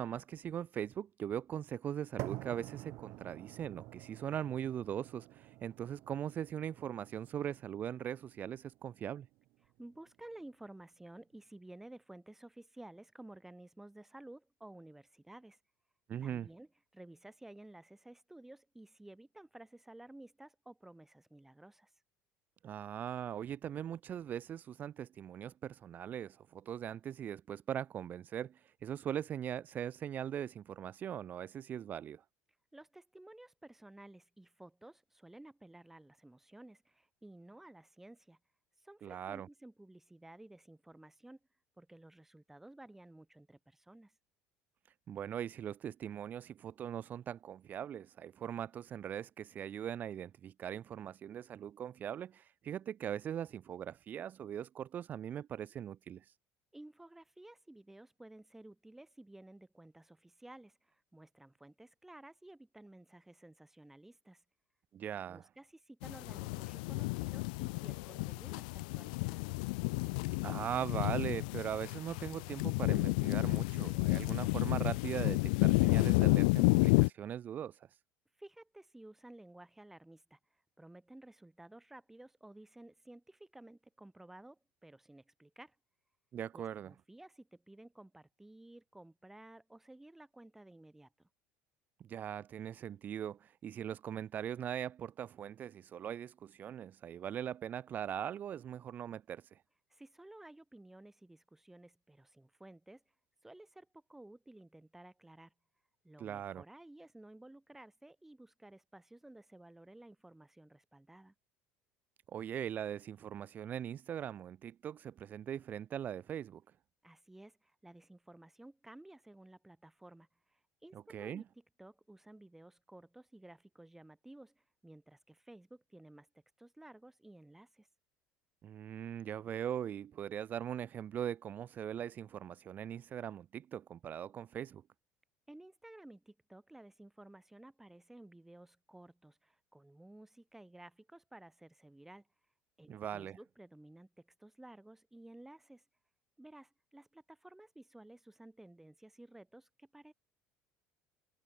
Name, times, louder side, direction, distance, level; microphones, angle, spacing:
voice 1, 0.0-9.3 16.1-16.5 22.6-32.2 39.0-39.5 45.1-56.3 64.9-65.5 70.4-78.0 86.3-86.9 92.0-99.6 106.2-106.6 112.3-116.6 120.9-121.4 128.6-134.8 142.9-143.4, right 9 dB, 40° right, 1.4 m, -40 dB
sound 1, 2.2-10.2, right 19 dB, 65° right, 2.8 m, -49 dB
voice 2, 9.6-15.6 16.2-21.9 32.7-38.4 38.8-41.4 41.8-44.1 56.7-64.4 65.3-69.5 78.4-80.4 80.8-85.8 86.5-91.3 99.9-103.0 103.4-105.5 106.0-111.3 117.0-121.5 121.8-126.3 126.6-127.9 135.5-142.3 142.8-145.8 146.4-150.1, right 1 dB, 5° right, 4.6 m, -55 dB
sound 2, 66.0-77.1, left 27 dB, 90° left, 0.6 m, -31 dB
cardioid pair, 120°, 5 cm